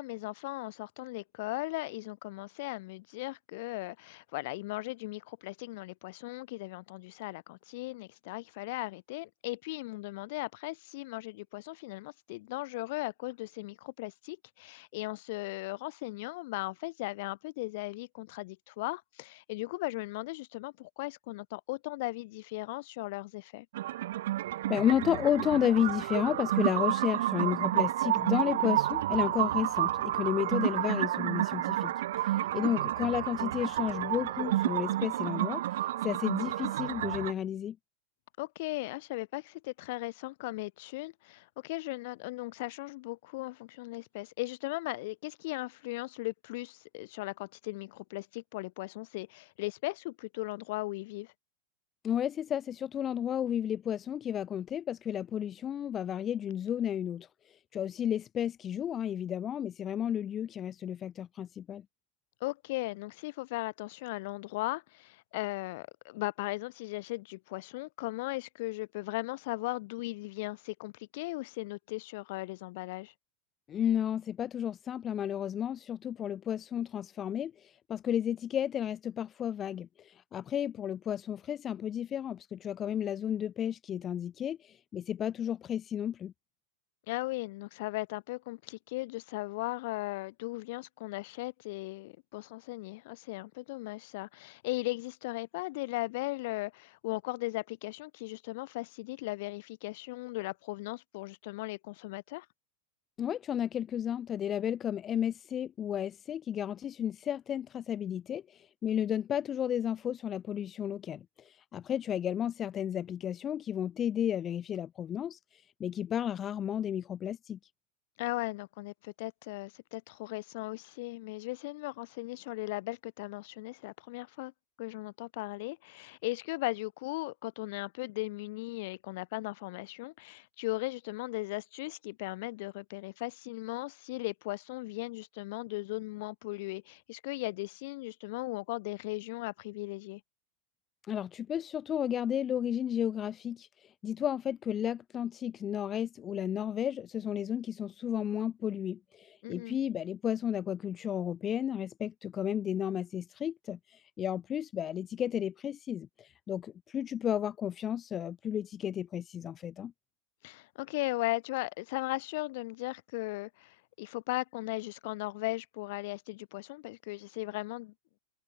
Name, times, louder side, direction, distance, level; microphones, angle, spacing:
voice 1, 0.0-23.7 32.4-32.7 38.4-51.3 62.4-73.1 87.1-102.5 118.2-124.5 124.8-140.2 149.4-149.8 160.4-168.2, left 21 dB, 50° left, 1.9 m, -37 dB
sound 1, 23.7-37.3, right 13 dB, 55° right, 0.4 m, -30 dB
voice 2, 24.7-37.8 52.0-61.8 73.7-86.3 103.2-117.6 141.1-159.9, left 9 dB, 25° left, 0.9 m, -33 dB
figure-of-eight pair, 90°, 0 cm